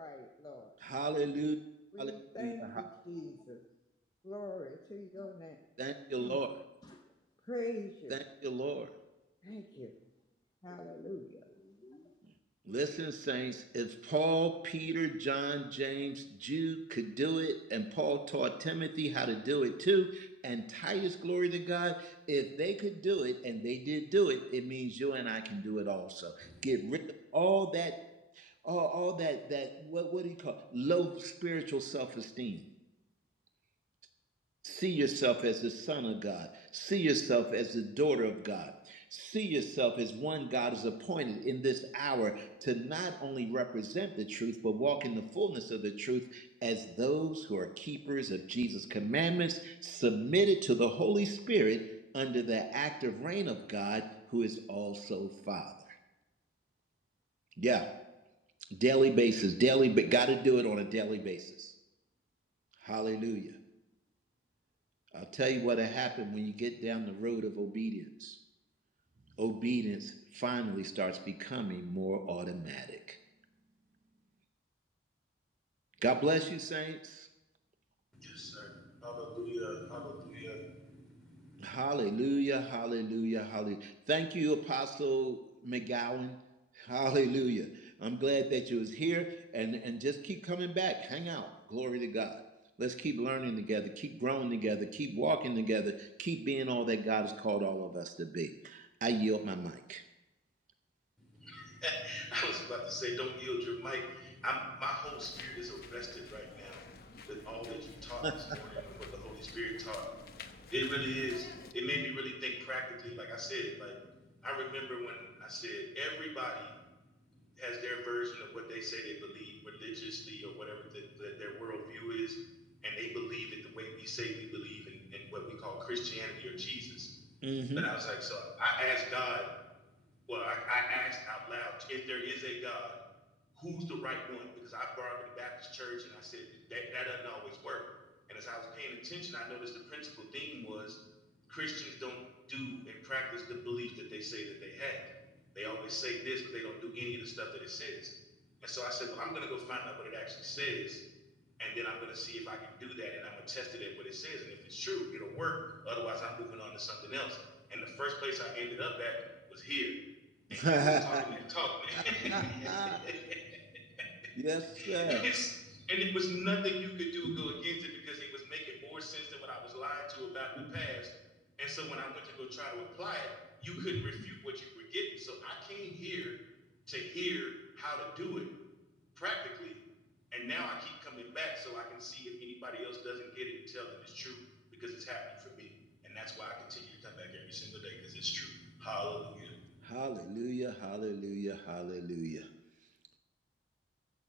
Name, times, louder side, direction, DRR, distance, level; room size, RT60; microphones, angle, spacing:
voice 1, 0.0-0.8 1.9-3.6 4.2-5.6 6.2-6.4 6.8-7.1 7.4-8.2 9.4-9.9 10.6-12.1, left 1 dB, 25° left, 4 dB, 0.7 m, -45 dB
voice 2, 0.8-1.6 2.0-2.1 2.4-2.5 5.8-6.5 8.1-8.9 12.7-27.0 27.3-27.9 28.4-32.6 34.6-51.8 52.1-55.7 57.6-57.8 58.7-61.7 62.8-63.5 65.1-68.4 69.4-73.2 76.0-77.3 81.6-86.3 86.7-89.3 89.5-92.4 92.8-100.0 108.2-108.3 127.4-127.8 160.5-161.2 161.9-162.0 162.3-163.0 164.4-165.2 189.8-192.5, right 3 dB, 45° right, 9 dB, 0.6 m, -33 dB
voice 3, 78.2-81.8 101.2-106.9 107.3-110.1 110.7-116.8 117.3-122.4 122.8-127.3 127.7-129.6 130.3-133.0 133.5-137.8 138.3-141.1 141.5-142.2 142.5-145.1 145.5-148.1 148.6-151.0 151.6-157.4 157.7-160.0 160.5-164.4 164.8-171.1 171.6-173.3 173.6-176.4 176.9-178.5 179.2-179.8 180.3-184.4 184.8-185.7 186.0-189.9, left 1 dB, 5° left, -3 dB, 4.0 m, -40 dB
sound 1, 105.0-111.7, left 4 dB, 55° left, 1.0 m, -51 dB
15.0 x 6.8 x 8.2 m, 1.0 s
head